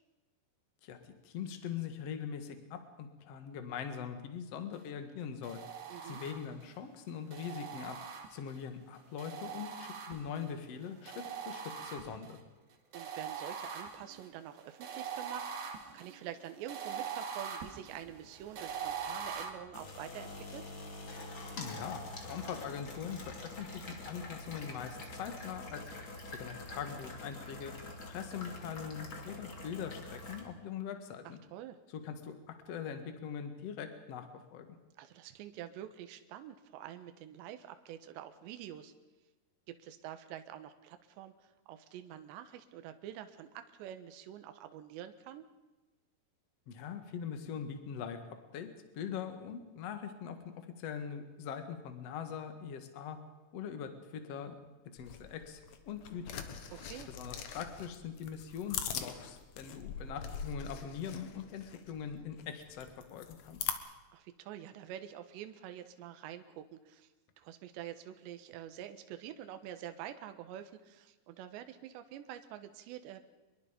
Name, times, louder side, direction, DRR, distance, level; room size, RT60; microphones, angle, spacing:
voice 1, 0.8-5.6 6.0-8.0 8.3-12.4 21.5-27.7 28.1-31.4 31.9-34.7 46.7-48.2 48.5-48.7 48.9-53.2 53.5-54.6 54.9-56.4 57.1-63.7, left 7 dB, 50° left, 8 dB, 2.0 m, -42 dB
sound 1, 5.4-6.7 7.3-8.6 9.2-10.5 11.1-12.4 12.9-19.5, right 7 dB, 60° right, 3.4 m, -42 dB
voice 2, 5.9-6.2 12.9-20.6 31.5-31.8 35.0-38.9 39.7-45.4 56.7-57.1 64.1-67.1 67.4-73.2, right 11 dB, 75° right, 9 dB, 3.3 m, -47 dB
sound 2, 17.7-30.4, left 2 dB, 35° left, 2.6 m, -46 dB
sound 3, 55.0-63.7, left 7 dB, 75° left, 1.6 m, -42 dB
25.0 x 22.5 x 5.2 m, 1.2 s
omnidirectional pair, 5.3 m